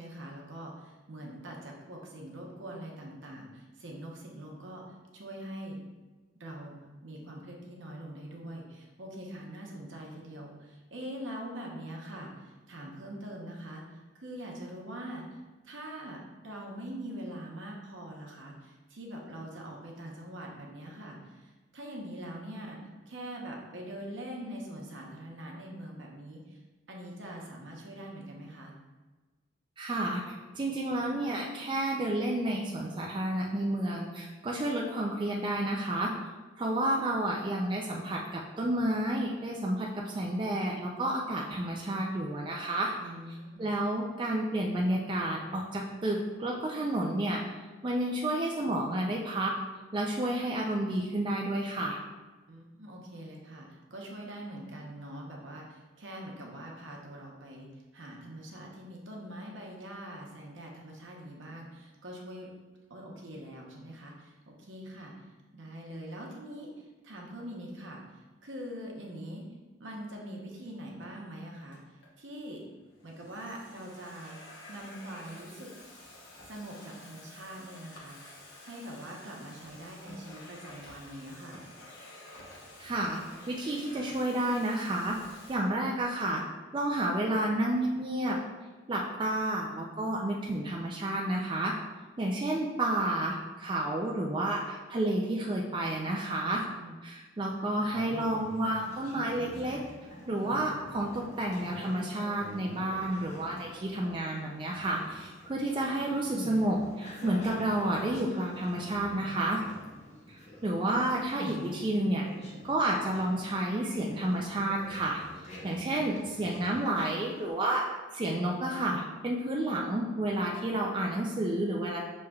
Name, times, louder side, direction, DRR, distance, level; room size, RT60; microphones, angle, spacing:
voice 1, 0.0-4.8 5.1-5.8 6.4-13.8 14.2-15.4 15.6-22.8 23.1-26.4 26.9-28.7 43.0-43.7 52.5-57.7 57.9-62.5 62.9-65.2 65.5-68.0 68.4-69.4 69.8-71.8 72.2-72.6 73.0-74.4 74.7-75.7 76.5-78.2 78.6-81.6 96.8-96.9, right 1 dB, 70° right, -1 dB, 0.8 m, -43 dB
voice 2, 29.8-30.2 30.5-36.1 36.6-42.9 43.6-47.4 47.8-49.5 49.9-52.0 82.8-83.2 83.5-85.2 85.5-86.4 86.7-88.4 88.9-91.7 92.2-96.6 97.0-99.8 100.3-109.6 110.3-112.3 112.6-115.2 115.6-117.8 118.1-122.0, right 1 dB, 25° right, -2 dB, 0.3 m, -30 dB
Domestic sounds home sounds, 71.7-72.1 72.8-85.5, left 1 dB, 70° left, 0.9 m, -51 dB
Conversation, 97.8-117.5, equal, 35° left, 0.7 m, -46 dB
6.3 x 3.1 x 2.3 m, 1.3 s
head